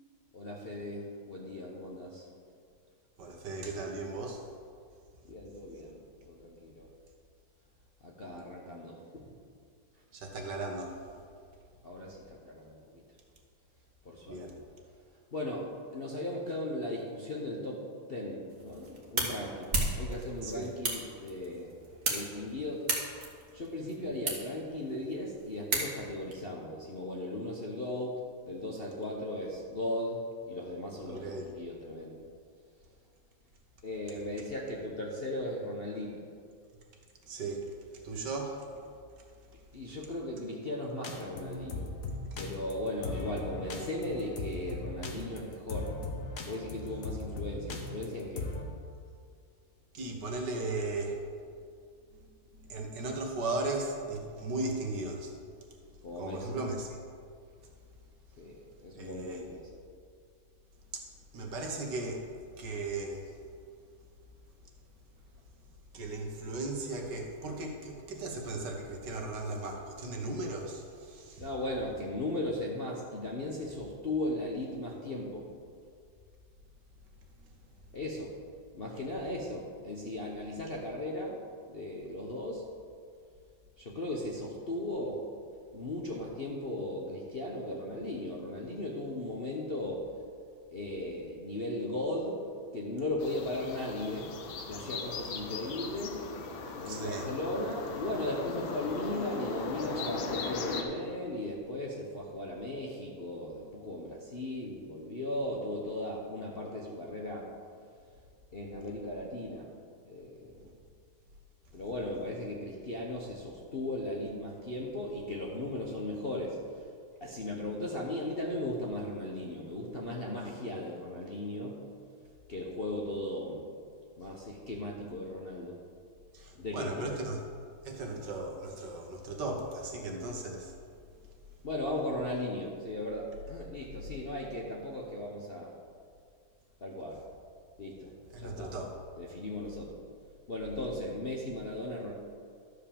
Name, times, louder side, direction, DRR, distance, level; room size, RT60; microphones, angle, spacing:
voice 1, 0.3-2.3 5.2-6.0 6.3-6.9 8.0-9.3 11.8-13.0 14.0-14.4 15.3-17.8 18.1-21.8 22.1-22.9 23.5-30.2 30.5-32.2 33.8-36.2 39.7-41.9 42.4-45.9 46.4-48.5 56.0-56.5 58.4-59.7 71.4-75.5 77.9-78.3 78.7-81.4 81.7-82.6 83.8-85.2 85.7-90.0 90.7-92.4 92.7-94.3 94.7-96.2 96.8-107.5 108.5-109.7 110.0-110.6 111.7-116.8 117.2-121.7 122.5-123.7 124.2-125.8 126.6-127.1 131.6-135.7 136.8-137.2 137.8-138.7 139.2-140.0 140.5-142.1, left 1 dB, 40° left, -3 dB, 0.9 m, -37 dB
voice 2, 3.2-4.4 10.1-11.0 14.3-14.5 20.4-20.7 31.1-31.5 37.3-37.7 38.0-38.6 49.9-51.2 52.7-55.3 56.2-57.0 59.0-59.4 60.9-61.0 61.3-62.2 62.6-63.3 65.9-71.5 96.9-97.3 126.3-127.4 127.8-130.7 138.3-138.9, right 2 dB, 60° right, 1 dB, 1.8 m, -36 dB
sound 1, 18.5-26.3, right 2 dB, 40° right, 1.8 m, -36 dB
sound 2, 41.0-48.6, left 3 dB, 55° left, 1.5 m, -39 dB
sound 3, 93.2-100.8, left 4 dB, 80° left, 1.7 m, -38 dB
12.0 x 5.0 x 7.0 m, 2.2 s
omnidirectional pair, 2.2 m